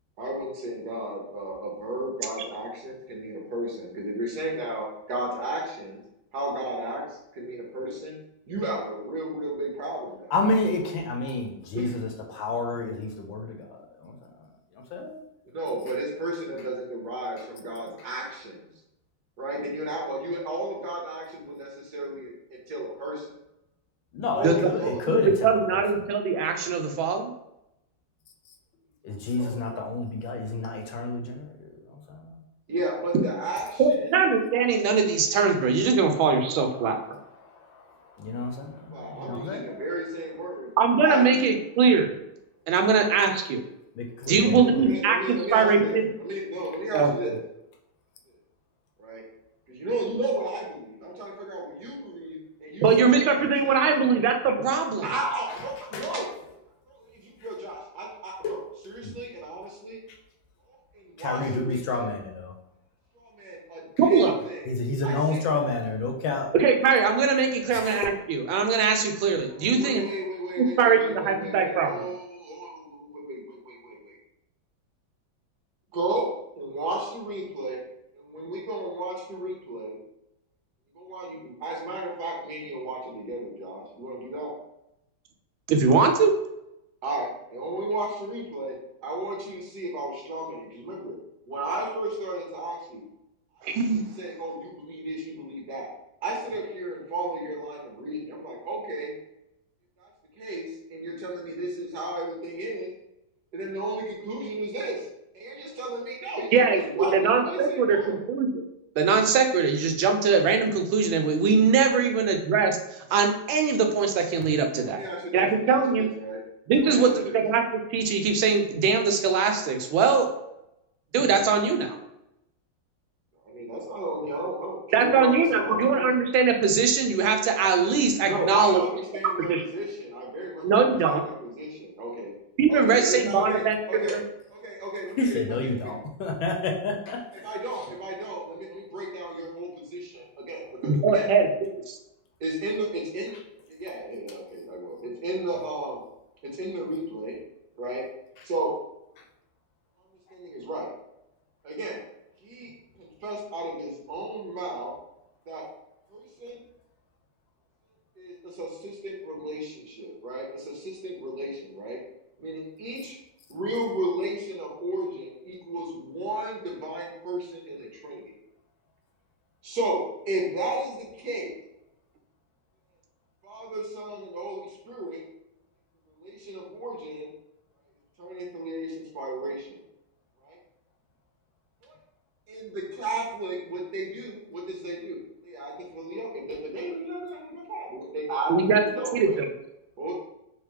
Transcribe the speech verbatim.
I wouldn't say God, uh, a verb. God's actions can mean a person. Because if you're saying now God's actions, how God acts could mean a person, you have a real, real big problem there. I mean, it can't. I mean, Jesus is the power, and He's the Word of God. You know what I'm saying? No, but His person doesn't derive from God's actions, right? And you and I, well, you and all of God's actions would necessarily entail a person. No, it could. It could. It does not entail the action of the Father. Is Jesus not the only begotten? Is He not eternally generated? You know what I'm saying? Yeah, but the action. I'm not understanding none of these terms, bro. You're just gonna fall yourself flat, bro. You know what I'm saying? Well, I'm using the very same word. I'm gonna make it clear, and I'm gonna ask you: do you believe active spiration? Let me no, let me ask you this, right? Because you know, you know what I believe. I'm trying to figure out what you believe. And you but you're misrepresenting what I believe. That's the problem. I, I, no, yo, Josh. I, I, bro, seriously and honestly, Kyrie do be straw man, you know. Hold up. He's a, he's a known straw manner, no cap. Okay, Kyrie, I'm gonna make it clear. I'm gonna ask you, and I'm gonna ask you clearly. Do you think inspiration is a hypostatic problem? Wait, wait, wait, wait, wait, wait. Go and watch the replay. And when we go and watch the replay, go watch you. As a matter of fact, maybe you'll watch it together, Josh. You want to do that? If you want to. All right. And when we watch the replay, I want you to see if I was strong in it. Because remember, when I first started to ask you, I said, oh, you believe this, you believe that. I sit up here and follow your line of reasoning. I'm like, okay, if that's the case, and you're telling me this is how everything is, and then the only conclusion is this. And you're just telling me no. Yeah, the non sequitur conclusion. The non sequitur, you just jump to a random conclusion, and we, we never even addressed on any of the points that can lead up to that. Yeah, I've been telling you, this is what the scholastics teach. You keep saying, damn the scholastics. Well, dude, that's on you now. That's on you now. If you want to understand a position, you have to at least acknowledge the position. No, you don't. Okay. Even read Saint Bonaventure. Okay, okay, okay. He said, no, you don't. If I don't, if I don't, let me, let me break down your whole position again. Go ahead. It's in the, it's in, yeah, yeah, okay, I will. It's in the, um, it's in the replay, right? So, understanding is right. Again, he confessed out of his own mouth that person is a subsistent relationship, right? A subsistent relation, right? Meaning each real relation of origin equals one divine person in the Trinity. So, if that is the case, Father, Son, and Holy Spirit, the relation of origin, eternal affiliation, inspiration. In the Catholic, what they do, what does they do? They add the filioque. They add the filioque.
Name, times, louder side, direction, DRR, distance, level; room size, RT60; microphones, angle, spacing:
voice 1, 0.2-6.0 6.3-7.0 7.3-8.1 8.5-10.3 11.7-11.9 15.5-18.7 19.4-22.3 22.7-23.3 24.3-25.0 29.1-29.8 32.7-34.1 38.5-38.6 38.9-40.7 41.0-41.5 43.1-43.2 44.2-47.4 49.0-49.2 49.7-54.0 55.0-56.3 56.9-60.0 60.9-62.1 63.2-64.7 65.0-65.4 69.5-74.2 75.9-76.3 76.5-77.8 78.1-80.0 80.9-84.5 87.0-88.7 89.0-91.2 91.5-93.0 94.2-95.9 96.2-99.1 100.0-100.1 100.4-102.9 103.5-105.1 105.3-108.2 114.8-116.4 116.8-117.4 123.4-126.0 128.2-132.3 132.7-134.2 134.5-135.9 137.3-141.3 142.4-143.3 143.7-146.0 146.4-147.4 147.8-148.0 148.4-148.7 150.3-150.9 151.6-152.0 152.4-152.7 153.0-154.9 155.5-155.6 156.1-156.6 158.2-162.0 162.4-163.2 163.5-168.2 169.6-170.0 170.3-171.6 173.4-175.2 176.1-177.3 178.2-179.8 180.4-180.6 181.8-182.0 182.5-189.4 190.0-190.1, right 1 dB, 60° right, -1 dB, 1.4 m, -33 dB
voice 2, 10.3-13.6 14.0-14.1 14.9-15.2 24.1-25.5 29.0-31.5 38.2-39.8 44.0-44.8 55.9-56.0 58.4-58.6 59.0-59.1 61.2-62.5 64.7-66.5 67.7-68.1 135.2-137.2, left 3 dB, 90° left, 3 dB, 1.4 m, -29 dB
voice 3, 25.1-27.3 33.8-37.0 40.8-42.1 42.7-43.6 44.3-46.0 46.9-47.4 52.8-55.1 64.0-64.3 66.5-70.0 70.6-71.9 85.7-86.3 93.6-94.1 106.5-108.6 109.0-115.0 115.3-116.1 116.7-120.3 121.1-122.0 124.9-128.8 129.2-129.6 130.6-131.2 132.6-134.2 140.8-142.0 188.5-188.8 189.1-189.3, right 5 dB, 90° right, 6 dB, 1.4 m, -22 dB
3.6 x 3.2 x 3.1 m, 0.84 s
omnidirectional pair, 2.1 m